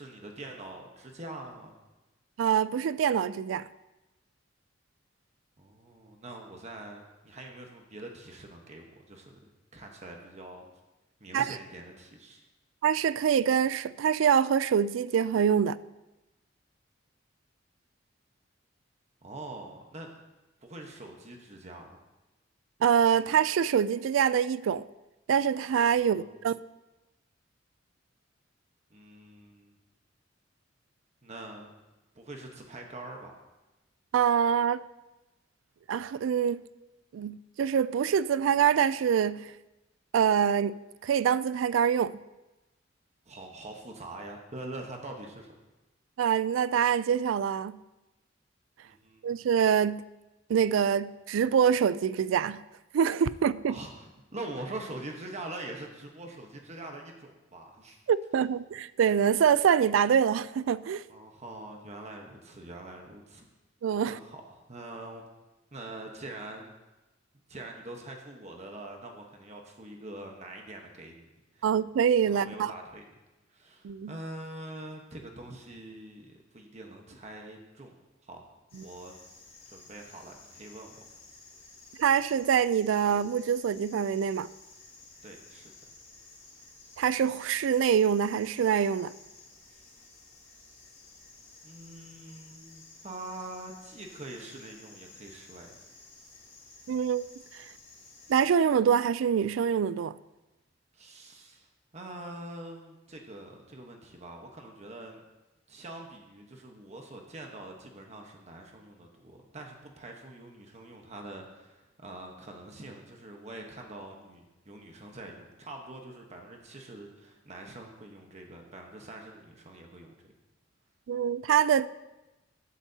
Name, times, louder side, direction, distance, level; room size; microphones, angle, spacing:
voice 1, 0.0-1.7 5.6-9.4 9.7-10.7 11.2-12.5 19.2-20.1 20.6-22.0 26.0-26.3 28.9-29.7 31.2-31.7 32.1-33.4 43.3-45.5 48.8-49.2 53.7-58.0 61.1-63.5 64.1-65.2 65.7-66.7 67.5-71.3 71.5-71.7 72.3-73.1 73.5-77.9 78.2-78.4 78.7-79.1 79.7-81.0 85.2-85.7 91.6-95.7 100.9-101.7 101.9-105.2 105.7-120.2, right 2 dB, 35° right, 1.1 m, -44 dB
voice 2, 2.4-3.7 11.3-11.6 12.8-15.8 22.8-24.9 25.3-26.5 34.1-34.9 35.9-36.6 37.1-39.5 40.1-42.2 46.2-47.7 49.2-50.0 50.5-52.6 52.9-53.8 58.1-61.0 63.8-64.2 71.6-72.7 73.8-74.1 78.7-78.8 82.0-84.5 87.0-89.1 96.9-97.3 98.3-100.2 121.1-121.9, right 8 dB, 85° right, 0.3 m, -25 dB
sound 1, 78.7-98.5, left 3 dB, 35° left, 3.2 m, -53 dB
14.5 x 8.3 x 2.8 m
head